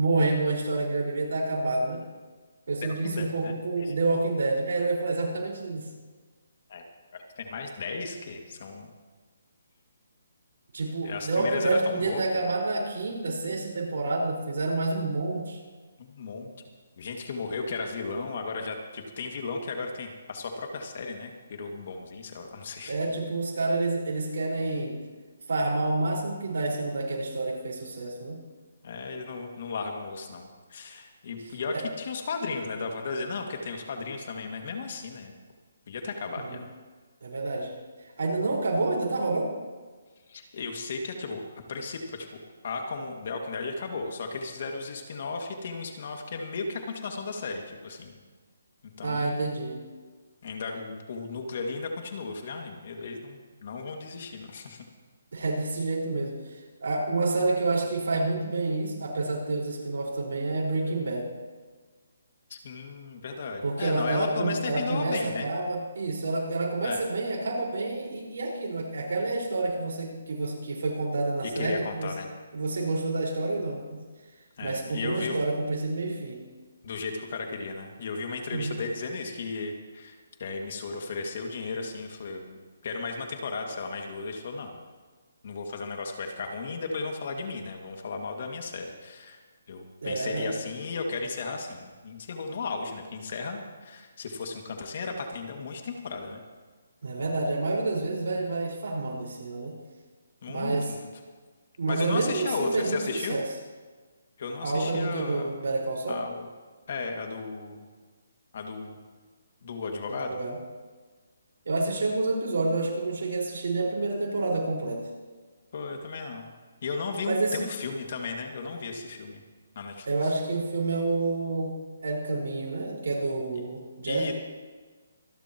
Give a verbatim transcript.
morrendo com a história que já devia estar acabada, né? Eu senti isso um pouco com The Walking Dead. É, eu ia falar exatamente isso. Acho que tem mais dez que são. Tipo, As The Walking primeiras eram Dead tão podia ter boas. acabado na quinta, sexta temporada, fizeram mais um monte. Um monte. Gente que morreu, que era vilão, agora já. Tipo, tem vilão que agora tem a sua própria série, né? Virou bonzinho, sei lá, não sei. É, tipo, os caras, eles, eles querem farmar o máximo que dá em cima daquela história que fez sucesso, né? É, eles não, não largam o osso, não. E pior que tinha os quadrinhos, né? Dava pra dizer, não, porque tem os quadrinhos também, mas mesmo assim, né? Podia ter acabado já. Uhum. É verdade. Ainda não acabou? Ainda tá rolando? Eu sei que, tipo, a princípio, tipo, a como The Walking Dead acabou, só que eles fizeram os spin-off e tem um spin-off que é meio que a continuação da série, tipo assim. Ah, Então, entendi. ainda o, o núcleo ali ainda continua. Eu falei, ah, eles não, não vão desistir, não. É desse jeito mesmo. Ah, uma série que eu acho que faz muito bem isso, apesar de ter os spin-offs também, é Breaking Bad. Sim, verdade. Porque É, ela, não, ela ela, pelo menos come- ela terminou começa, bem, né? acaba. Isso, ela, ela começa bem, É, acaba bem, e, e é aquilo. Aquela é a história que você, que você que foi contada na e queria série. contar, né? Você, você gostou da história ou não? Mas É, e contou eu uma vi história com princípio, meio e fim. do jeito que o cara queria, né? E eu vi uma entrevista dele Uhum. dizendo isso, que, que a emissora ofereceu o dinheiro assim, eu falei, quero mais uma temporada, sei lá, mais duas. Ele falou, não, não vou fazer um negócio que vai ficar ruim e depois vão falar de mim, né? Vão falar mal da minha série. Eu pensaria assim É, e eu quero encerrar assim. E encerrou no auge, né? Porque encerra, se fosse um canto assim, era pra ter ainda um monte de temporada, né? na verdade, a maioria das vezes vai, vai farmando esse, né? Muito, muito. Mas, Mas mas eu não ali, assisti a assim, outra. fez Você muito assistiu? sucesso. Eu não A outra assisti do que do a. Better Call Saul, A. É, a do. A do. Do do advogado. advogado. Eu assisti alguns episódios, eu acho que eu não cheguei a assistir nem a primeira temporada completa. Pô, eu também não. E eu não vi. Mas um- Tem um esse, filme também, né? Eu não vi esse filme na eu acho Netflix. que o filme é o El Caminho, né? Que é do Jack. E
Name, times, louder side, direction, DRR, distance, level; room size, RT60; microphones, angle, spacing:
voice 1, 0.0-2.0 2.7-5.9 10.7-15.6 22.9-25.0 25.5-28.4 31.7-31.8 36.4-36.6 37.2-37.7 38.2-39.5 49.0-49.8 55.3-61.3 63.6-72.2 72.5-73.8 74.6-76.5 78.5-78.8 90.0-90.5 97.0-99.8 100.5-100.9 101.8-103.4 104.6-106.2 110.1-110.6 111.7-115.0 117.2-117.7 120.1-124.3, right 2 dB, 70° right, -2 dB, 5.2 m, -28 dB
voice 2, 2.8-3.9 6.7-6.8 7.1-8.9 11.0-12.4 16.0-16.5 17.0-23.0 28.8-35.3 35.9-36.7 40.3-48.1 49.0-49.5 50.4-54.8 62.5-65.5 66.8-67.0 71.4-72.3 74.6-75.4 76.8-84.8 85.4-89.4 89.7-96.4 100.4-101.1 101.9-103.4 104.4-105.5 106.1-106.5 106.9-107.9 108.5-109.0 109.6-110.4 115.7-116.5 116.8-119.4 119.8-120.3 124.0-124.3, left 4 dB, 50° left, 3 dB, 2.3 m, -35 dB
26.0 x 11.5 x 3.1 m, 1.4 s
hypercardioid pair, 160°, 0 cm